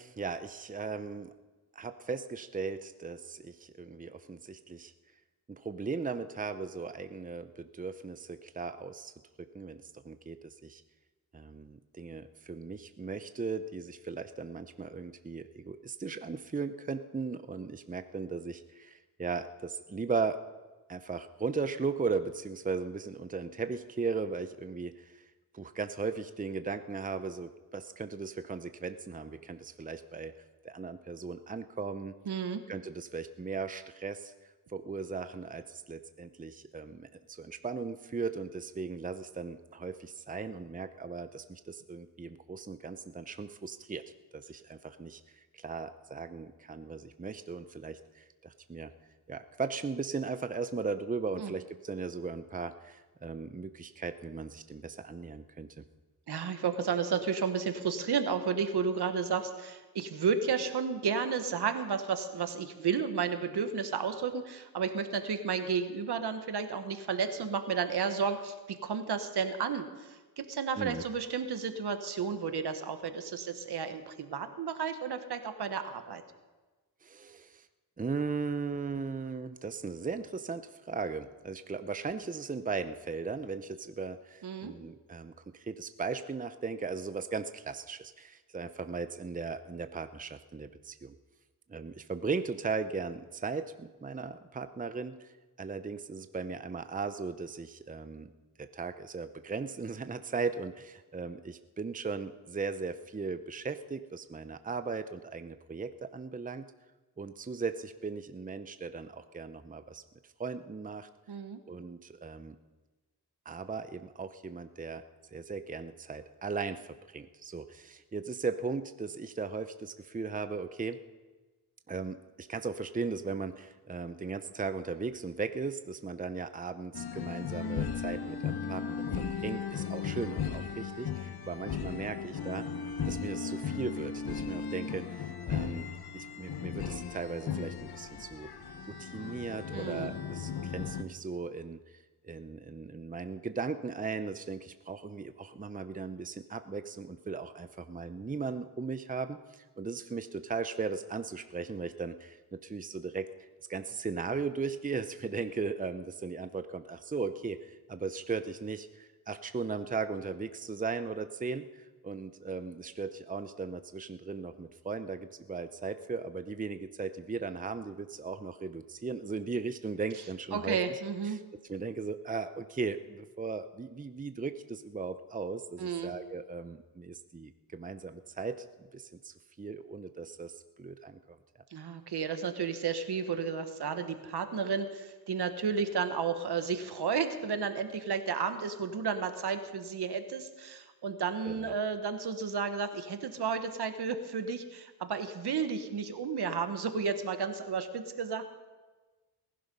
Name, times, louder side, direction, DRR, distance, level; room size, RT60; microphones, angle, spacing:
voice 1, 0.0-1.3 1.8-4.9 5.5-9.1 9.4-10.8 11.3-20.4 20.9-25.2 25.5-30.3 30.6-32.1 32.7-34.3 34.7-44.0 44.3-45.2 45.5-48.9 49.3-55.8 70.7-71.0 77.0-77.7 78.0-91.1 91.7-98.3 98.6-106.7 107.2-110.0 110.4-111.1 111.7-112.6 113.5-115.0 115.3-121.0 121.9-132.6 133.1-135.9 136.1-138.5 139.0-141.8 142.2-171.0 171.3-171.4 171.7-178.6 178.9-181.4 191.4-191.7, right 4 dB, 20° right, 10 dB, 0.7 m, -37 dB
voice 2, 32.3-32.6 51.4-51.5 56.3-76.2 84.4-84.7 111.3-111.6 139.7-140.1 170.5-171.4 175.8-176.1 181.7-198.4, right 6 dB, 75° right, 9 dB, 1.3 m, -32 dB
sound 1, 126.9-141.0, left 6 dB, 70° left, 1.1 m, -36 dB
19.0 x 11.5 x 5.4 m, 1.2 s
cardioid pair, 65°, 40 cm